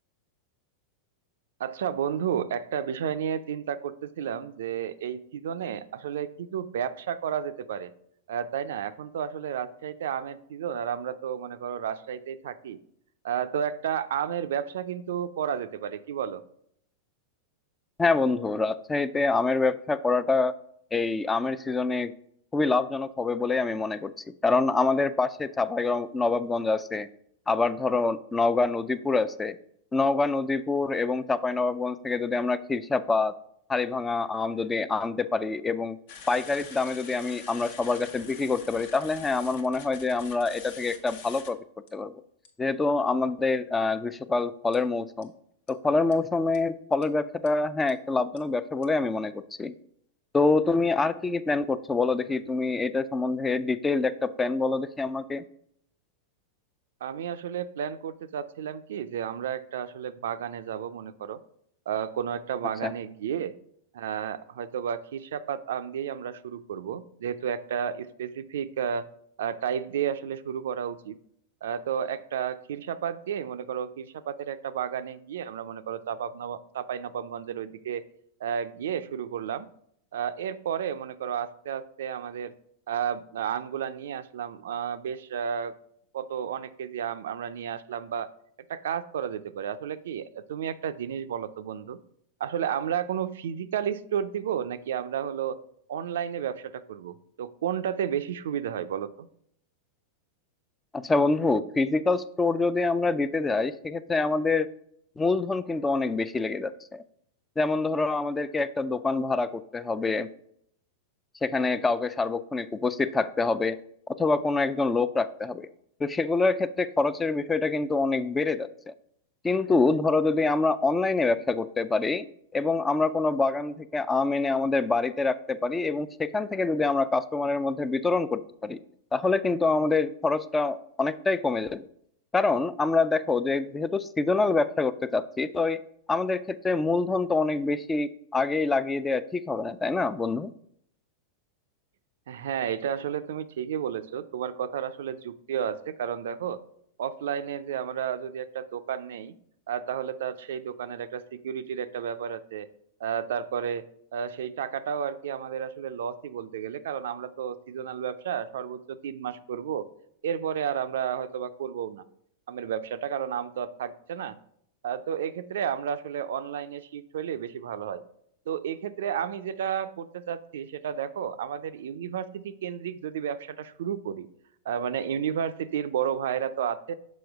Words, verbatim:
আচ্ছা বন্ধু, একটা বিষয় নিয়ে চিন্তা করতেছিলাম যে এই সিজনে আসলে কিছু ব্যবসা করা যেতে পারে। আহ, তাই না? এখন তো আসলে রাজশাহীতে আমের সিজন, আর আমরা তো মনে করো রাজশাহীতেই থাকি। আহ, তো একটা আমের ব্যবসা কিন্তু করা যেতে পারে, কি বলো? হ্যাঁ বন্ধু, রাজশাহীতে আমের ব্যবসা করাটা এই আমের সিজনে খুবই লাভজনক হবে বলেই আমি মনে করছি। কারণ আমাদের পাশে চাঁপাই নবাবগঞ্জ আছে, আবার ধরো নওগাঁ নদীপুর আছে। নওগাঁ নদীপুর এবং চাঁপাই নবাবগঞ্জ থেকে যদি আমরা খিরসাপাত, হাড়িভাঙা আম যদি আনতে পারি এবং পাইকারি দামে যদি আমি আমরা সবার কাছে বিক্রি করতে পারি, তাহলে হ্যাঁ আমার মনে হয় যে আমরা এটা থেকে একটা ভালো প্রফিট করতে পারবো। যেহেতু আমাদের আহ গ্রীষ্মকাল ফলের মৌসুম, তো ফলের মৌসুমে ফলের ব্যবসাটা হ্যাঁ একটা লাভজনক ব্যবসা বলে আমি মনে করছি। তো তুমি আর কি কি প্ল্যান করছো বলো দেখি, তুমি এটা সম্বন্ধে ডিটেইলড একটা প্ল্যান বলো দেখি আমাকে। আমি আসলে প্ল্যান করতে চাচ্ছিলাম কি, যে আমরা একটা আসলে বাগানে যাব মনে করো। আহ কোনো একটা আচ্ছা। বাগানে গিয়ে আহ হয়তো বা খিরসাপাত আম দিয়েই আমরা শুরু করব। যেহেতু একটা স্পেসিফিক টাইপ দিয়ে আসলে শুরু করা উচিত। আহ, তো একটা খিরসাপাত দিয়ে মনে করো, খিরসাপাতের একটা বাগানে গিয়ে আমরা মনে করো চাপাপ নবাব চাপাই নবাবগঞ্জের ওইদিকে আহ, গিয়ে শুরু করলাম। আহ, এরপরে মনে করো আস্তে আস্তে আমাদের আহ আমগুলা নিয়ে আসলাম। আহ বেশ কত অনেক কেজি আম আমরা নিয়ে আসলাম, বা একটা কাজ করা যেতে পারে আসলে কি। তুমি একটা জিনিস বলো তো বন্ধু, আসলে আমরা কোনো ফিজিক্যাল স্টোর দিব নাকি আমরা হলো অনলাইনে ব্যবসাটা করব? তো কোনটাতে বেশি সুবিধা হয় বলো তো? আচ্ছা বন্ধু, ফিজিক্যাল স্টোর যদি আমরা দিতে যাই সেক্ষেত্রে আমাদের মূলধন কিন্তু অনেক বেশি লেগে যাচ্ছে। যেমন ধরো আমাদেরকে একটা দোকান ভাড়া করতে হবে, সেখানে কাউকে সার্বক্ষণিক উপস্থিত থাকতে হবে, অথবা কোনো একজন লোক রাখতে হবে। তো সেগুলোর ক্ষেত্রে খরচের বিষয়টা কিন্তু অনেক বেড়ে যাচ্ছে। কিন্তু ধরো যদি আমরা অনলাইনে ব্যবসা করতে পারি এবং আমরা কোনো বাগান থেকে আম এনে আমাদের বাড়িতে রাখতে পারি এবং সেখান থেকে যদি আমরা কাস্টমারের মধ্যে বিতরণ করতে পারি, তাহলে কিন্তু আমাদের খরচটা অনেকটাই কমে যাবে। কারণ আমরা দেখো যে যেহেতু সিজনাল ব্যবসা করতে চাচ্ছি, তো এই আমাদের ক্ষেত্রে মূলধন তো অনেক বেশি আগেই লাগিয়ে দেওয়া ঠিক হবে না, তাই না বন্ধু? হ্যাঁ, এটা আসলে তুমি ঠিকই বলেছো, তোমার কথার আসলে যুক্তিও আছে। কারণ দেখো, অফলাইনে যে আমরা যদি একটা দোকান নেই, আহ, তাহলে তার সেই দোকানের একটা সিকিউরিটির একটা ব্যাপার আছে। আহ, তারপরে আহ, সেই টাকাটাও আর কি আমাদের আসলে লসই বলতে গেলে, কারণ আমরা তো সিজনাল ব্যবসা সর্বোচ্চ তিন মাস করব। এরপরে আর আমরা হয়তো বা করবো না আমের ব্যবসাটা, কারণ আম তো আর থাকছে না। আহ, তো এক্ষেত্রে আমরা আসলে অনলাইনে শিফট হইলে বেশি ভালো হয়। তো এক্ষেত্রে আমি যেটা করতে চাচ্ছি সেটা দেখো, আমাদের ইউনিভার্সিটি কেন্দ্রিক যদি ব্যবসাটা শুরু করি, আহ, মানে ইউনিভার্সিটির বড় ভাইরা তো আছে,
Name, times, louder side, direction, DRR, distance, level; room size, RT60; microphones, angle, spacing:
voice 1, 1.6-7.9 8.3-12.8 13.2-16.4 57.0-61.4 61.9-63.5 63.9-69.1 69.4-71.2 71.6-78.0 78.4-79.7 80.1-82.5 82.9-85.7 86.1-88.3 88.7-92.0 92.4-95.6 95.9-99.3 142.3-146.6 147.0-149.3 149.7-152.7 153.0-153.8 154.1-159.9 160.2-162.0 162.5-164.4 164.8-168.0 168.5-174.3 174.7-176.9, right 8 dB, 75° right, 13 dB, 0.4 m, -32 dB
voice 2, 18.0-20.5 20.9-22.1 22.5-24.1 24.4-27.1 27.5-29.6 29.9-33.3 33.7-36.0 36.3-41.6 41.9-42.1 42.6-45.3 45.7-49.7 50.3-55.4 62.8-62.9 100.9-104.7 105.2-107.0 107.6-110.3 111.4-113.8 114.2-115.7 116.0-118.7 119.4-122.3 122.5-128.8 129.1-131.9 132.3-135.8 136.1-140.5, left 3 dB, 15° left, 14 dB, 0.3 m, -26 dB
sound 1, 36.1-41.5 41.9-42.0 42.4-42.7 44.7-44.8 45.2-45.3 45.7-45.8 46.1-46.2 46.5-46.6 47.0-47.1 47.5-47.6 47.9-48.0 48.4-48.5 48.8-48.9, left 6 dB, 60° left, 0.8 m, -46 dB
6.2 x 4.6 x 3.4 m, 0.68 s
hypercardioid pair, 110°, 0 cm